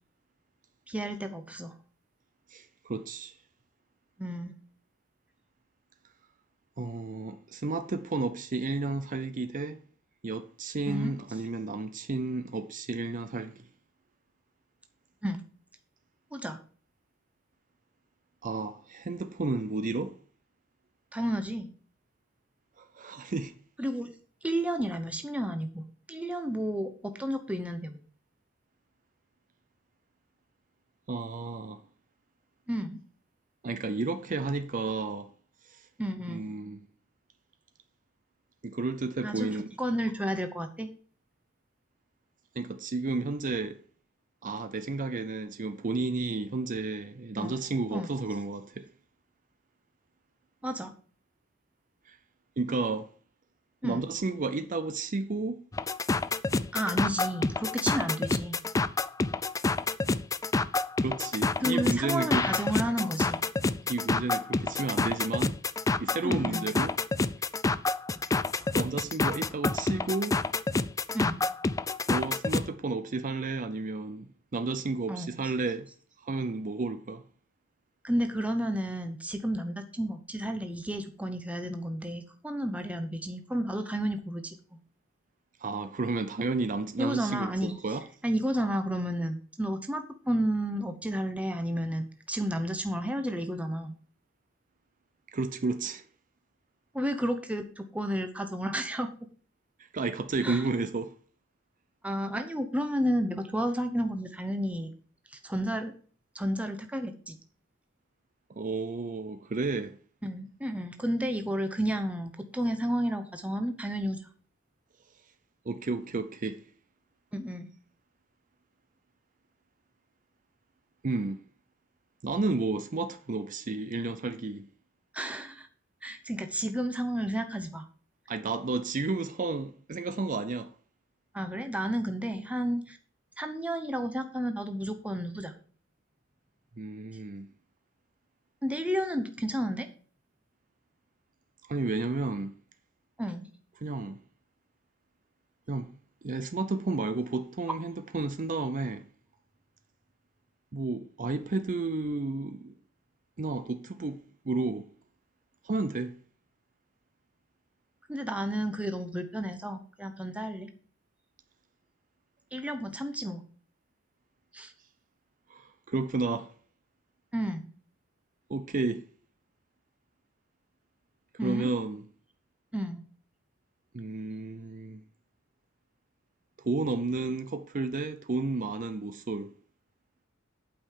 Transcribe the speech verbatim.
비할 데가 없어. 그렇지. 음. 어, 스마트폰 없이 일 년 살기 대 여친 응? 아니면 남친 없이 일 년 살기. 응. 보자. 아, 핸드폰은 못 잃어? 당연하지. 아니, 그리고 일 년이라며 십 년 아니고. 일 년 뭐 없던 적도 있는데 뭐. 아, 응. 아니, 그러니까 이렇게 하니까 응, 응. 음, 그럴듯해 아주 보이는. 조건을 줘야 될 것 같아. 그러니까 지금 현재 아, 내 생각에는 지금 본인이 현재 어, 남자친구가 어. 없어서 그런 것 같아. 맞아. 그러니까 응. 남자친구가 있다고 치고 아, 아니지. 그렇게 치면 안 되지. 그렇지. 이 그 문제는 상황을 그, 가정을 하는 거지. 이 문제는 그렇게 치면 안 되지만 이 응, 새로운 응, 문제로 남자친구가 있다고 치고 응. 너 스마트폰 없이 살래? 아니면 남자친구 없이 어. 살래? 하면 뭐 고를 거야? 근데 그러면은 지금 남자친구 없이 살래 이게 조건이 돼야 되는 건데 그거는 말이 안 되지. 그럼 나도 당연히 고르지 그거. 아, 그러면 당연히 남, 남자친구 이거잖아. 없을 아니, 거야? 아니 이거잖아. 그러면은 너 스마트폰 없이 살래? 아니면은 지금 남자친구랑 헤어질래? 이거잖아. 그렇지, 그렇지. 어, 왜 그렇게 조건을 가정을 하냐고. 아니, 갑자기 궁금해서. 아, 아니 뭐 그러면은 내가 좋아서 사귀는 건데 당연히 전자를 전자를 택하겠지. 오, 그래. 응, 응, 응. 근데 이거를 그냥 보통의 상황이라고 가정하면 당연히 후자. 오케이, 오케이, 오케이. 응, 응. 음, 나는 뭐 스마트폰 없이 일 년 살기. 그러니까 지금 상황을 생각하지 마. 아니, 나, 너 지금 상황 생각한 거 아니야? 아, 그래? 나는 근데 한 삼 년이라고 생각하면 나도 무조건 후자. 음, 근데 일 년은 괜찮은데? 아니, 왜냐면, 응. 그냥, 그냥, 얘 스마트폰 말고 보통 핸드폰 쓴 다음에, 뭐, 아이패드나 노트북으로 하면 돼. 근데 나는 그게 너무 불편해서 그냥 전자할래. 일 년 뭐 참지 뭐. 그렇구나. 응, 오케이. 응, 그러면, 응. 음, 돈 없는 커플 대 돈 많은 모쏠.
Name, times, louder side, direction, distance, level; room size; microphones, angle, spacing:
voice 1, 0.9-1.7 4.2-4.5 10.9-11.1 15.2-15.4 16.3-16.6 21.1-21.7 23.8-24.1 24.4-28.0 32.7-33.0 36.0-36.5 39.2-40.9 47.4-47.6 47.9-48.1 50.6-50.9 53.8-54.0 56.7-58.6 61.6-63.4 66.2-66.7 71.1-71.5 75.1-75.3 78.0-84.8 87.0-87.8 88.2-93.9 96.9-99.1 100.4-100.6 102.0-104.9 105.3-105.9 106.3-107.4 110.2-114.3 117.3-117.7 125.1-125.7 126.0-127.9 131.3-133.0 133.4-135.5 138.6-139.9 143.2-143.5 158.1-160.7 162.5-163.4 164.5-164.7 167.3-167.7 171.4-171.7 172.7-173.0, equal, 5° right, 0.9 m, -32 dB
voice 2, 2.5-3.3 6.8-9.8 10.2-13.7 18.4-20.1 22.8-23.5 31.1-31.8 33.6-35.3 35.7-35.9 36.3-36.8 38.6-39.7 42.6-43.8 44.4-48.9 52.1-52.2 52.6-53.1 53.8-55.6 61.0-62.5 63.8-65.6 66.0-66.9 68.7-70.4 72.1-75.9 76.2-77.2 85.6-88.0 95.3-96.0 99.9-101.1 108.6-110.0 115.7-116.6 121.0-121.4 122.2-124.7 128.3-130.7 136.8-137.5 141.6-142.5 143.8-144.2 145.7-145.9 146.2-149.1 150.7-152.7 153.4-154.9 155.6-156.1 165.5-166.5 168.5-169.0 171.4-172.0 173.9-175.0 176.6-179.5, right 3 dB, 40° right, 0.6 m, -32 dB
sound 1, 55.7-72.7, left 3 dB, 15° left, 0.3 m, -28 dB
8.7 x 5.5 x 6.5 m
head